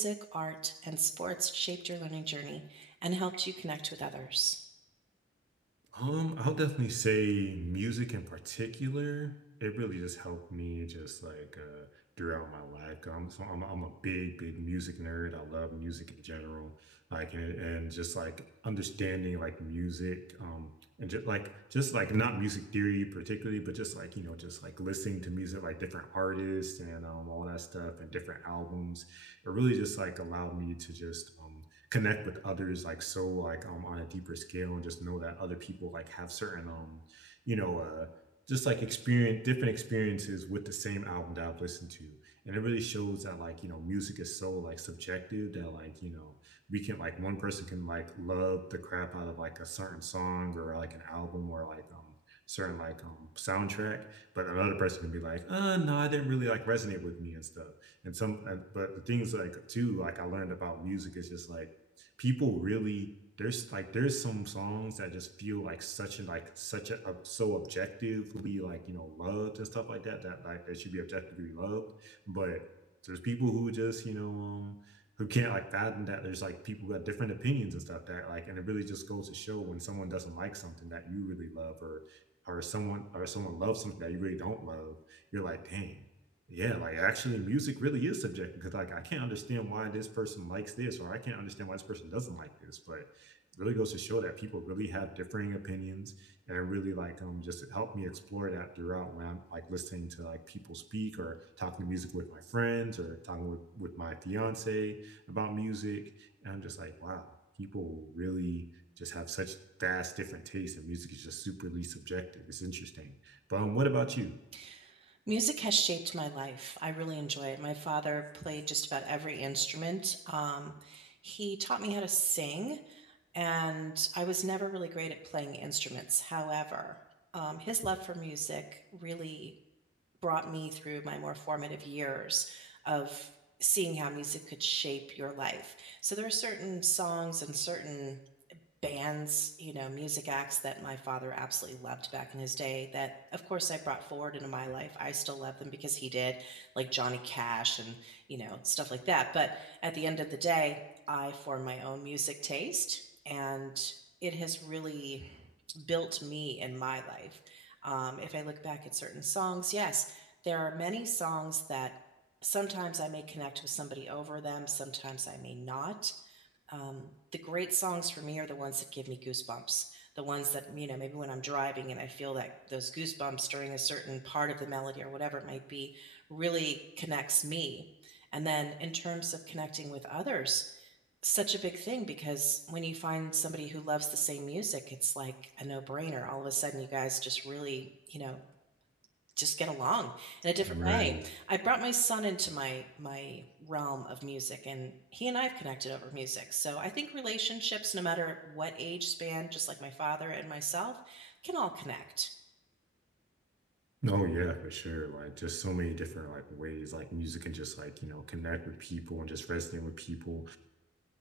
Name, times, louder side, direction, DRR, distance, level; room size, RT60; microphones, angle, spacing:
voice 1, 0.0-4.6 114.5-127.0 127.3-129.5 130.2-133.3 133.6-138.2 138.5-150.8 151.1-153.9 154.2-155.4 155.7-161.9 162.4-167.1 167.4-180.9 181.2-188.4 189.4-202.3, right 5 dB, 30° right, 4 dB, 0.7 m, -36 dB
voice 2, 5.9-11.9 12.2-18.4 18.6-20.7 21.0-31.6 31.9-38.1 38.5-42.2 42.4-61.7 62.0-63.1 63.4-72.6 73.0-74.8 75.2-82.2 82.5-86.1 86.5-108.7 109.0-114.4 190.7-191.2 204.0-210.6, right 3 dB, 60° right, 9 dB, 0.7 m, -36 dB
17.0 x 8.4 x 4.2 m, 1.0 s
head